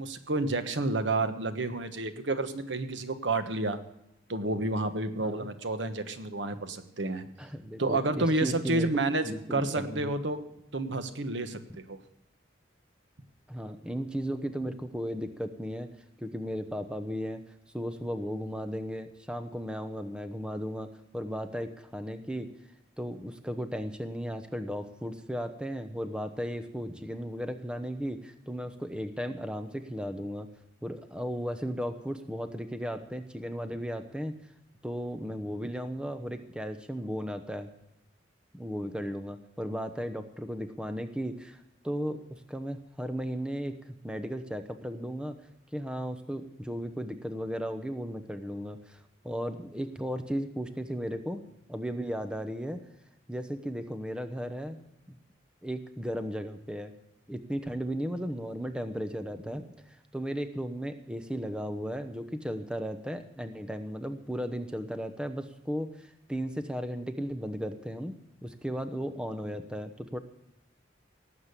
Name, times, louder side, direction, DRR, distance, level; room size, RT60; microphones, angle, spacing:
voice 1, 0.0-3.8 4.3-7.2 7.8-10.4 10.7-12.0, right 2 dB, 85° right, 10 dB, 1.3 m, -30 dB
voice 2, 5.2-5.5 7.4-8.9 9.2-10.1 13.5-15.9 16.2-17.4 17.7-22.5 23.0-30.5 30.8-34.3 34.8-37.7 38.5-41.6 41.8-43.8 44.0-45.4 45.7-49.0 49.2-51.4 51.7-52.8 53.3-54.8 55.1-55.2 55.6-56.9 57.3-59.7 60.1-68.2 68.4-70.2, equal, 5° right, 9 dB, 0.9 m, -35 dB
18.5 x 7.4 x 8.2 m, 0.84 s
head